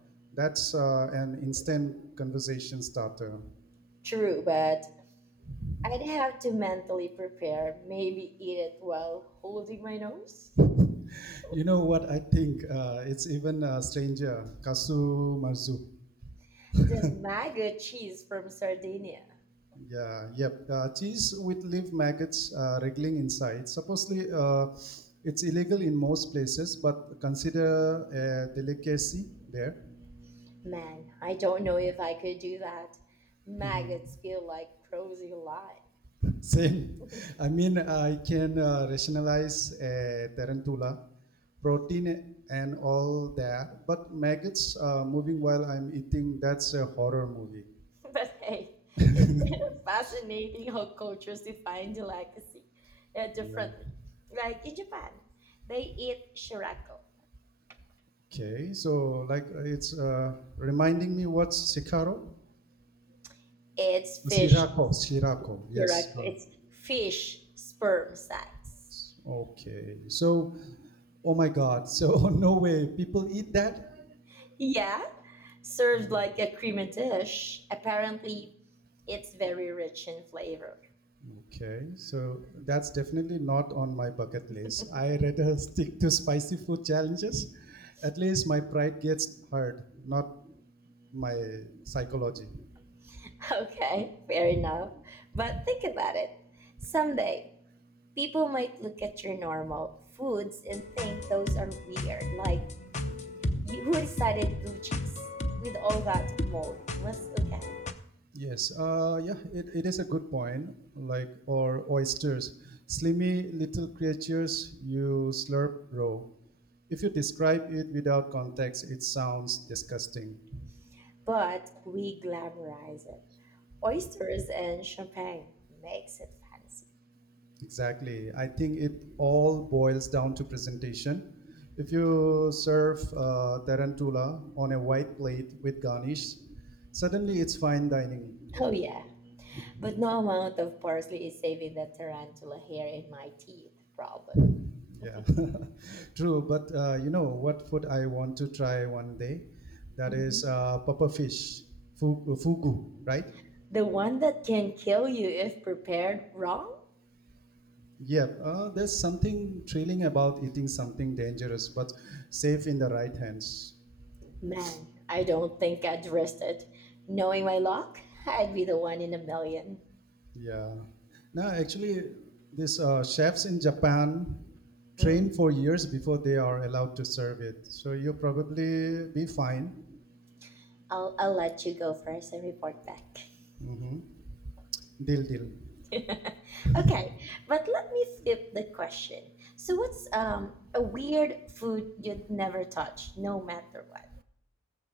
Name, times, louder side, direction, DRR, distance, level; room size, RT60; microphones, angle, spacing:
voice 1, 0.3-3.4 5.5-5.9 10.6-15.8 16.7-17.1 19.8-29.7 33.6-34.0 36.2-41.0 41.6-42.2 42.5-47.6 49.0-49.6 53.4-53.7 58.3-62.2 64.2-66.3 68.9-70.8 71.2-74.0 81.2-89.7 90.0-90.3 91.1-92.5 94.5-94.7 108.3-116.2 116.9-120.6 127.6-128.9 129.2-131.2 131.6-136.3 136.9-138.3 139.8-139.9 144.3-144.6 144.9-149.4 149.7-151.6 152.0-152.8 153.1-153.2 158.0-163.7 164.2-164.3 164.6-164.8 170.3-170.9 171.3-172.2 172.5-174.4 175.0-179.7 183.6-184.0 185.0-185.5 186.6-186.8, right 3 dB, 45° right, 13 dB, 0.8 m, -29 dB
voice 2, 4.0-4.8 5.8-10.2 11.4-11.6 16.9-19.2 30.6-32.9 33.5-34.0 34.2-34.6 34.9-35.7 37.1-37.2 48.1-48.6 49.4-52.2 53.1-53.7 54.3-55.1 55.7-56.7 63.8-64.0 64.3-64.6 65.8-66.3 66.8-67.4 67.8-68.4 74.6-75.1 75.7-78.5 79.1-80.7 93.4-96.3 96.9-97.4 98.2-99.9 100.2-102.6 103.7-104.8 105.6-106.7 107.0-107.6 121.3-121.6 121.9-123.2 123.8-125.4 125.8-126.0 138.5-139.0 139.5-143.3 144.0-144.4 150.1-150.4 153.7-156.8 164.4-166.6 167.1-167.9 168.2-169.8 175.0-175.3 180.9-183.3 185.9-189.2 189.6-193.8, right 2 dB, 10° right, 3 dB, 0.5 m, -32 dB
sound 1, 100.7-107.9, left 1 dB, 35° left, 0.8 m, -34 dB
17.5 x 7.4 x 5.4 m, 0.69 s
head